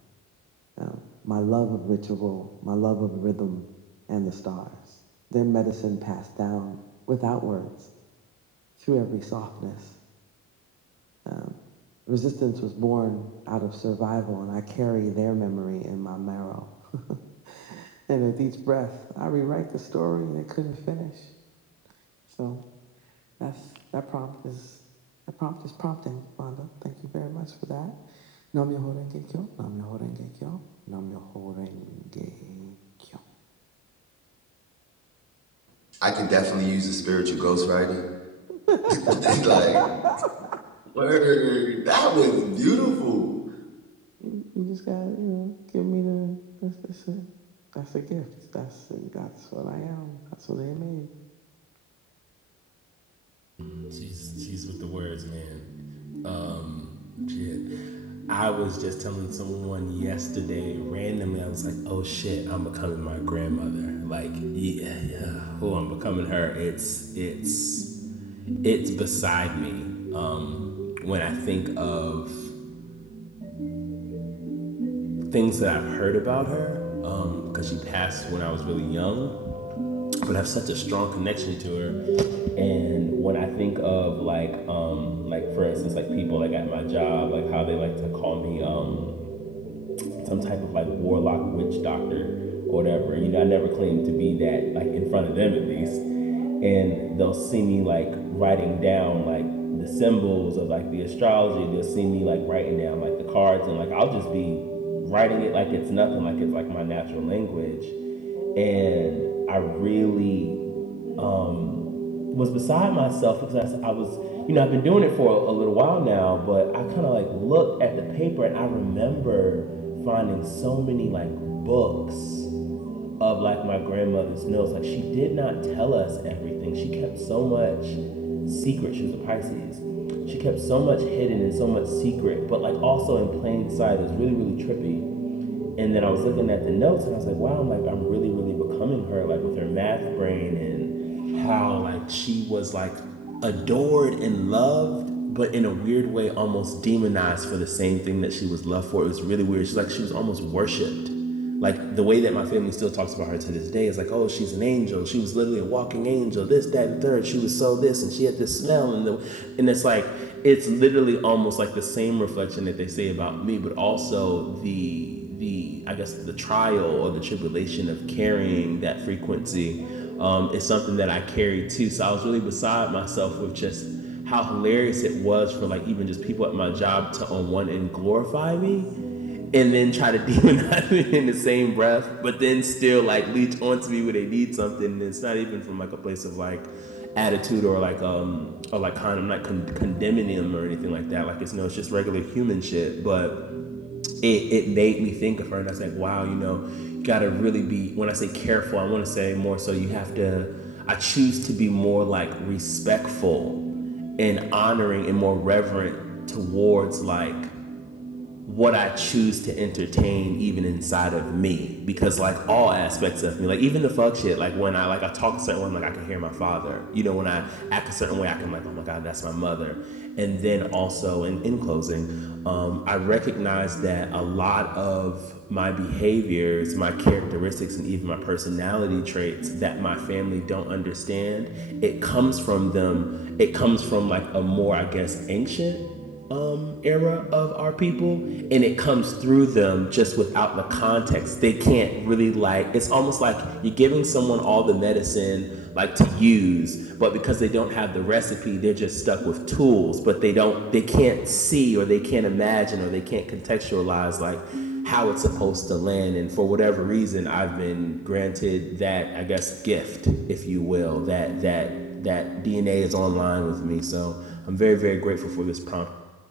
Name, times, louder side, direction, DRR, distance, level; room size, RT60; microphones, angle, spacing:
voice 1, 1.2-3.7 4.1-5.0 5.3-6.8 7.1-7.9 8.8-9.9 11.3-11.5 12.1-17.2 17.5-21.3 22.4-22.6 23.4-24.8 25.4-30.6 30.9-33.2 38.5-40.6 44.2-47.3 47.7-48.3 48.5-51.1, right 10 dB, 75° right, 9 dB, 1.1 m, -28 dB
voice 2, 36.0-38.0 39.1-39.8 41.0-43.3, right 3 dB, 55° right, 5 dB, 5.2 m, -21 dB
voice 3, 53.6-265.9, right 3 dB, 25° right, 6 dB, 1.6 m, -24 dB
22.0 x 16.5 x 9.9 m, 1.3 s
cardioid pair, 90°, 30 cm